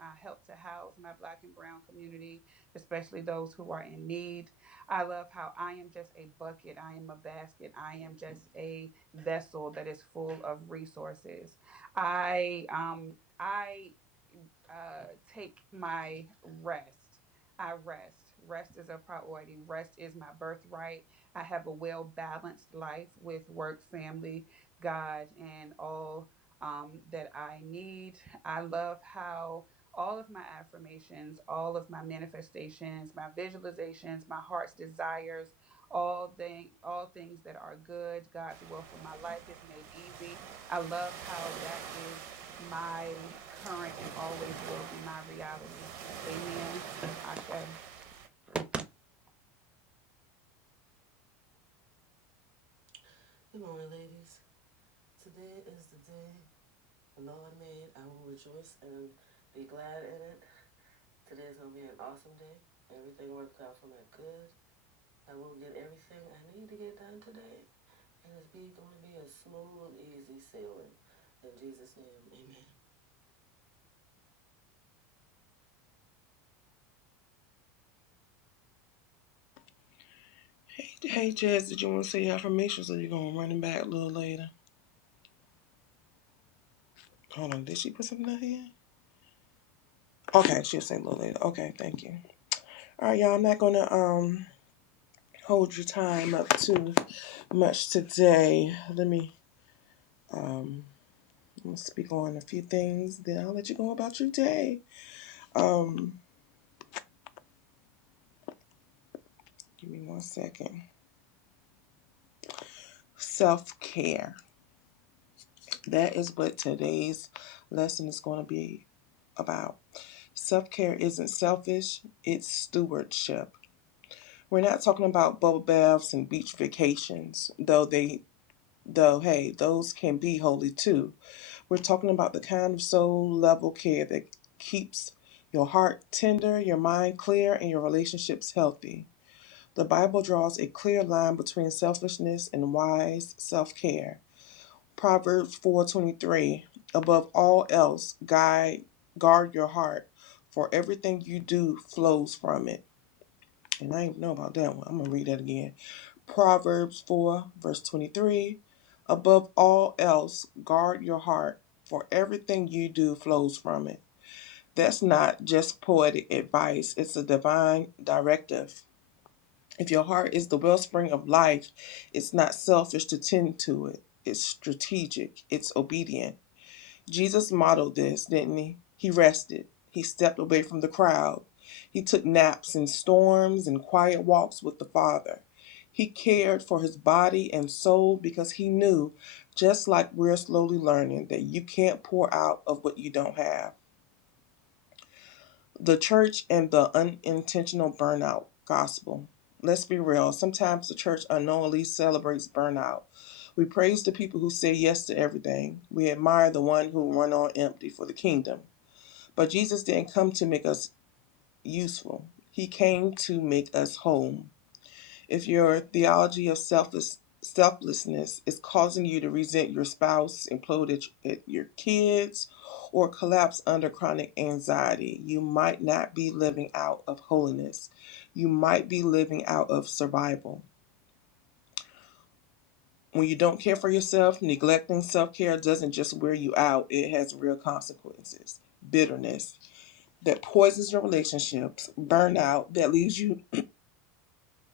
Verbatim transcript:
I help to house my Black and brown community, especially those who are in need. I love how I am just a bucket. I am a basket. I am just a vessel that is full of resources. I, um, I uh, take my rest. I rest. Rest is a priority. Rest is my birthright. I have a well-balanced life with work, family, God, and all um, that I need. I love how all of my affirmations, all of my manifestations, my visualizations, my heart's desires, all thing, all things that are good, God's will for my life is made easy. I love how that is my current and always will be my reality. Amen. Ashe. Good morning, ladies. Today is the day the Lord made. I will rejoice and be glad in it. Today is going to be an awesome day. Everything works out for my good. I will get everything I need to get done today. And it's be, going to be a smooth, easy sailing. In Jesus' name, amen. Hey, hey, Jazz, did you want to say your affirmations or you going to run them back a little later? Hold on, did she put something out here? Okay, she'll say a little later. Okay, thank you. All right, y'all, I'm not going to um hold your time up too much today. Let me um I'm going to speak on a few things, then I'll let you go about your day. Um, give me one second. Self-care. That is what today's lesson is going to be about. Self-care isn't selfish, it's stewardship. We're not talking about bubble baths and beach vacations, though they, though, hey, those can be holy too. We're talking about the kind of soul-level care that keeps your heart tender, your mind clear, and your relationships healthy. The Bible draws a clear line between selfishness and wise self-care. Proverbs four twenty-three, above all else, guide, guard your heart, for everything you do flows from it. And I didn't know about that one. I'm going to read that again. Proverbs four, verse twenty-three, above all else, guard your heart, for everything you do flows from it. That's not just poetic advice. It's a divine directive. If your heart is the wellspring of life, it's not selfish to tend to it. It's strategic. It's obedient. Jesus modeled this, didn't he? He rested. He stepped away from the crowd. He took naps in storms and quiet walks with the Father. He cared for his body and soul because he knew, just like we're slowly learning, that you can't pour out of what you don't have. The church and the unintentional burnout gospel. Let's be real. Sometimes the church unknowingly celebrates burnout. We praise the people who say yes to everything. We admire the one who run on empty for the kingdom. But Jesus didn't come to make us useful. He came to make us whole. If your theology of selfless, selflessness is causing you to resent your spouse, implode at, at your kids, or collapse under chronic anxiety, you might not be living out of holiness. You might be living out of survival. When you don't care for yourself, neglecting self-care doesn't just wear you out. It has real consequences. Bitterness that poisons your relationships, burnout that leaves you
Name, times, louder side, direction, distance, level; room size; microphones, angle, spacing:
voice 1, 0.0-13.9 14.3-16.9 17.6-18.1 18.4-26.2 26.6-29.6 29.9-42.2 42.6-45.9 46.2-48.1 48.5-48.9, right 4 dB, 15° right, 0.4 m, -40 dB
sound 1, 38.5-48.3, right 7 dB, 55° right, 0.6 m, -45 dB
voice 2, 52.9-54.4 55.2-56.4 57.2-61.0 61.3-62.6 62.9-64.5 65.3-72.7, right 5 dB, 75° right, 1.0 m, -50 dB
voice 3, 80.7-84.5 87.3-88.7 90.3-92.2 92.5-94.5 95.4-99.3 100.3-100.9 101.6-106.2 109.8-110.8 112.5-112.9 113.2-114.3 115.7-118.8 119.4-122.0 122.2-123.5 124.1-128.2 128.9-134.2 134.6-135.1 135.5-139.0 139.5-144.2 144.6-144.7 145.0-146.6 146.9-148.8 149.2-150.0 150.6-152.8 153.8-158.6 159.1-161.5 161.9-164.0 164.3-168.7 169.8-174.0 174.3-176.3 176.7-179.6 179.9-181.4 181.6-185.4 185.6-193.7 195.2-195.3 195.8-199.3 199.6-208.6 209.1-210.9 211.6-212.3 212.6-214.5 214.9-217.1 217.5-227.7 228.0-230.6 233.1-238.4 238.8-239.5 239.8-239.9 240.2-243.6, left 14 dB, 60° left, 0.3 m, -27 dB
3.2 x 2.0 x 3.6 m
supercardioid pair, 140°, 8 cm